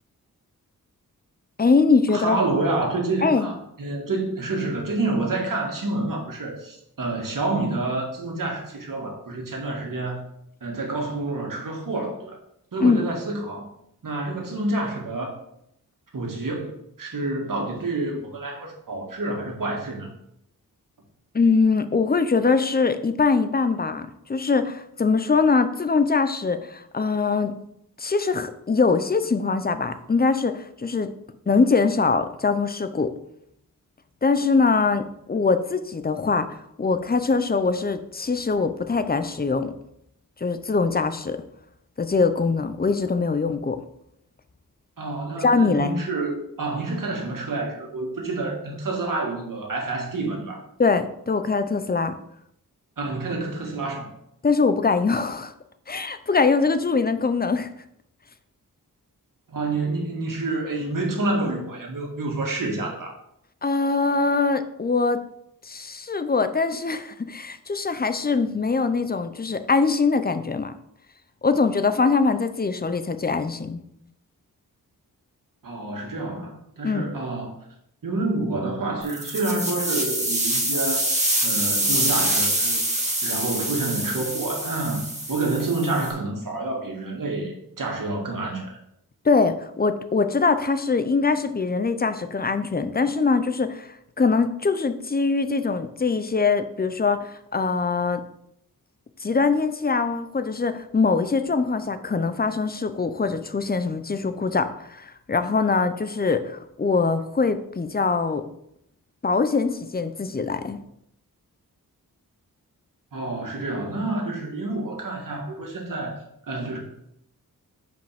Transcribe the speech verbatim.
哎，你觉得？哈罗呀，最近啊，哎，呃，最是是的，最近我在看新闻嘛，不是，呃，小米的自动驾驶汽车吧，不是前段时间，呃，在高速公路上车祸了，对吧？所以我就嗯，在思考，那这个自动驾驶的普及是到底对于我们来说是好事还是坏事呢？嗯，我会觉得是一半一半吧。就是怎么说呢？自动驾驶，呃，其实很有些情况下吧，应该是就是能减少交通事故。但是呢，我自己的话，我开车的时候，我是其实我不太敢使用，就是自动驾驶的这个功能，我一直都没有用过。哦，不知道那那你嘞？您是啊，您是开的什么车呀？是我不记得那个特斯拉有那个 F S D 嘛，对吧？对，对我开的特斯拉，啊，你开的特斯拉是吗？但是我不敢用，不敢用这个著名的功能。啊，你你你是呃没从来没有用过，也没有没有说试一下，对吧？呃，我试过，但是就是还是没有那种就是安心的感觉嘛。我总觉得方向盘在自己手里才最安心。哦，是这样啊，但是嗯啊，因为我的话，其实虽然说是有一些呃自动驾驶，呃然后出现了车祸，但我感觉自动驾驶可能反而要比人类驾驶要更安全。对，我我知道它是应该是比人类驾驶更安全，但是呢，就是可能就是基于这种这一些，比如说呃极端天气啊，或者是某一些状况下可能发生事故或者出现什么技术故障，然后呢，就是我会比较保险起见自己来。哦，是这样，那就是因为我看一下，比如说现在，呃，就是。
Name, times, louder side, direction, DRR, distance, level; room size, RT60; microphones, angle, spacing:
voice 1, 1.6-2.4 3.2-3.5 12.8-13.0 21.3-27.6 28.0-31.1 31.5-33.1 34.2-39.7 40.4-41.4 42.0-43.8 45.4-45.9 50.8-52.1 54.4-55.5 55.9-57.7 63.6-65.2 65.7-70.7 71.4-73.8 76.8-77.1 89.2-93.9 94.2-98.2 99.2-108.4 109.2-110.8, left 4 dB, 25° left, 10 dB, 0.7 m, -22 dB
voice 2, 2.1-10.2 10.6-12.4 12.7-13.7 14.0-15.4 16.1-20.1 45.0-50.6 53.0-54.1 59.5-63.2 75.6-77.5 78.0-81.1 81.4-82.8 83.2-88.8 113.1-116.2 116.4-116.8, right 2 dB, 65° right, 0 dB, 2.1 m, -28 dB
sound 1, 79.0-86.1, right 1 dB, 20° right, 2.3 m, -25 dB
5.3 x 5.2 x 5.9 m, 0.75 s
cardioid pair, 70°, 36 cm